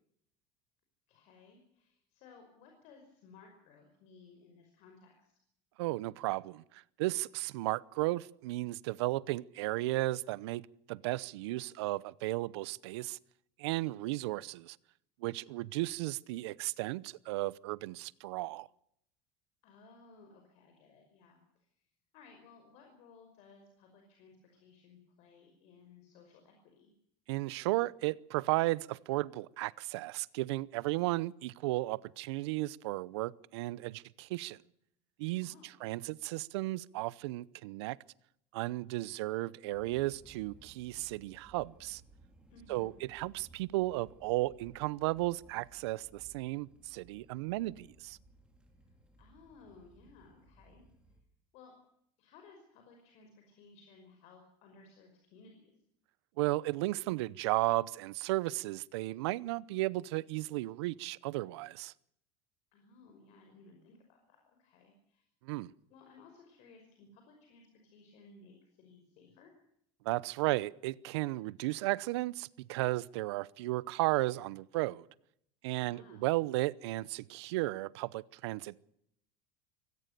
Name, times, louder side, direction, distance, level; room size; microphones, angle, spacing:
voice 1, 1.1-5.3 19.6-21.8 22.1-26.9 35.4-35.8 42.5-42.9 48.8-50.8 51.5-51.7 52.2-55.7 62.7-65.3 65.9-69.5 75.8-76.3, left 4 dB, 55° left, 5.6 m, -59 dB
voice 2, 5.8-13.2 13.6-14.8 15.2-18.7 27.3-34.6 35.2-35.5 35.8-38.0 38.5-42.0 42.7-48.2 56.4-61.9 65.4-65.7 70.0-75.1 75.6-78.9, right 19 dB, 90° right, 0.8 m, -34 dB
sound 1, 39.7-51.2, right 2 dB, 5° right, 4.2 m, -61 dB
24.5 x 17.0 x 6.8 m
cardioid pair, 150°, 14 cm